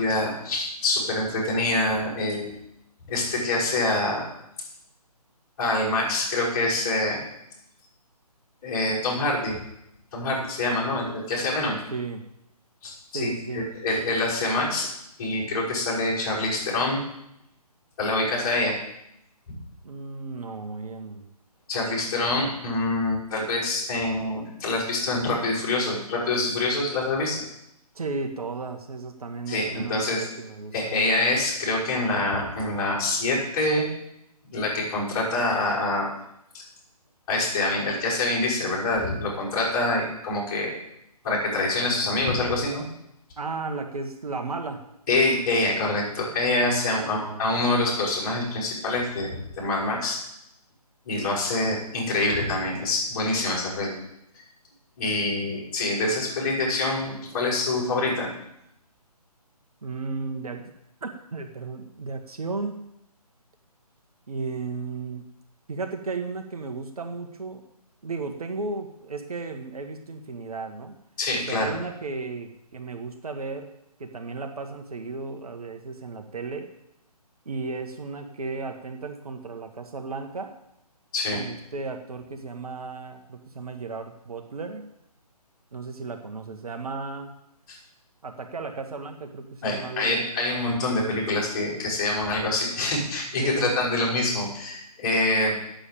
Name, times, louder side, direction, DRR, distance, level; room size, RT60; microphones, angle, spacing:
voice 1, 0.0-2.5 3.1-4.2 5.6-7.2 8.6-9.6 10.1-11.8 12.8-14.9 15.2-17.0 18.0-18.8 19.5-19.6 21.7-27.4 29.5-30.3 30.7-33.9 34.5-36.1 36.5-36.6 37.3-40.8 41.2-42.8 45.1-50.2 51.0-54.0 54.3-54.4 55.0-58.3 71.2-71.7 81.1-81.4 87.7-87.8 89.6-95.5, left 2 dB, 30° left, -7 dB, 5.9 m, -25 dB
voice 2, 11.9-12.2 13.1-13.6 19.8-21.3 27.9-30.9 43.4-44.8 46.8-47.4 59.8-60.6 61.0-62.8 64.3-65.3 65.7-67.6 68.0-70.9 71.5-73.7 74.0-76.7 77.4-80.5 81.3-84.9 85.7-87.3 88.2-90.3 93.4-93.8, right 3 dB, 65° right, 5 dB, 1.4 m, -34 dB
8.9 x 7.8 x 8.8 m, 0.81 s
figure-of-eight pair, 150°, 20 cm